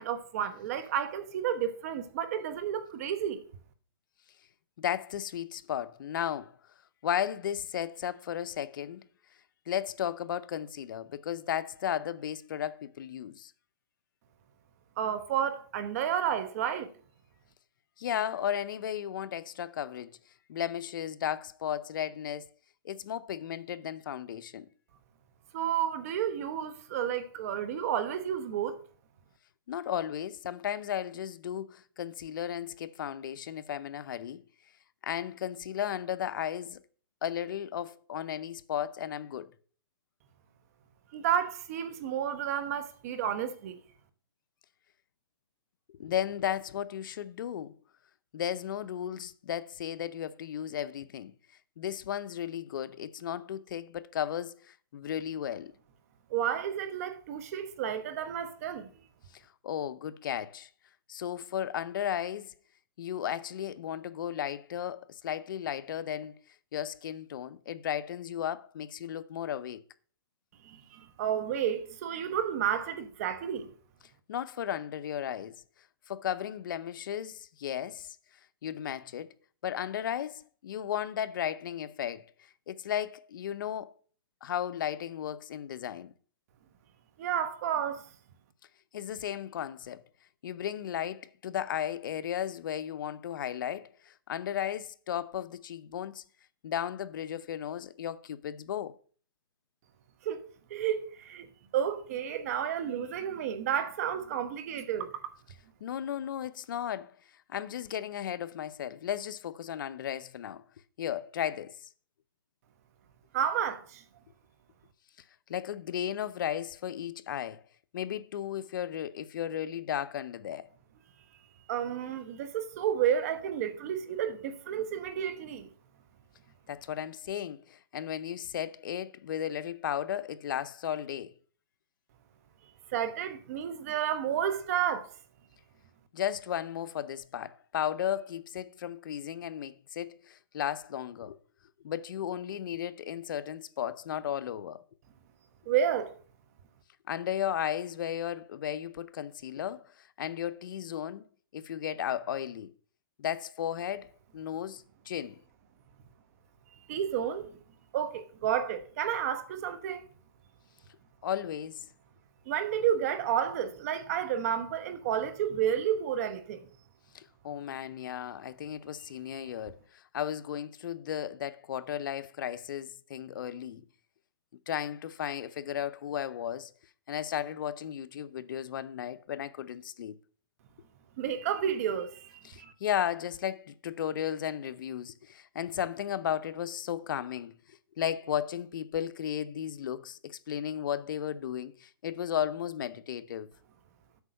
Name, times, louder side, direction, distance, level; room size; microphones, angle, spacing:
voice 1, 0.0-3.4 15.0-16.9 25.5-28.8 41.1-43.8 56.3-58.9 70.6-73.7 87.2-88.0 100.2-100.4 100.7-101.5 101.7-105.3 113.3-114.0 121.7-125.7 132.9-135.1 145.7-146.1 156.9-157.6 157.9-160.1 162.5-166.6 181.2-182.3 182.6-182.7, right 9 dB, 40° right, 1.1 m, -31 dB
voice 2, 4.8-6.5 7.0-9.0 9.7-13.5 18.0-20.1 20.5-22.5 22.8-24.7 29.7-34.4 35.0-36.8 37.2-39.5 46.0-47.7 48.3-51.3 51.8-55.7 59.3-60.7 61.1-62.5 63.0-66.4 66.7-69.8 74.3-75.6 76.1-78.2 78.6-79.3 79.6-83.9 84.4-86.1 88.9-90.0 90.4-96.2 96.6-99.0 105.8-107.1 107.5-110.6 111.0-111.9 115.5-117.6 117.9-120.7 126.7-131.3 136.1-141.4 141.8-144.8 147.1-151.2 151.5-152.7 153.2-155.4 161.2-161.9 167.1-173.8 174.7-176.7 177.1-180.1 182.4-193.5, left 10 dB, 60° left, 0.6 m, -35 dB
8.1 x 5.5 x 6.3 m
hypercardioid pair, 160°, 12 cm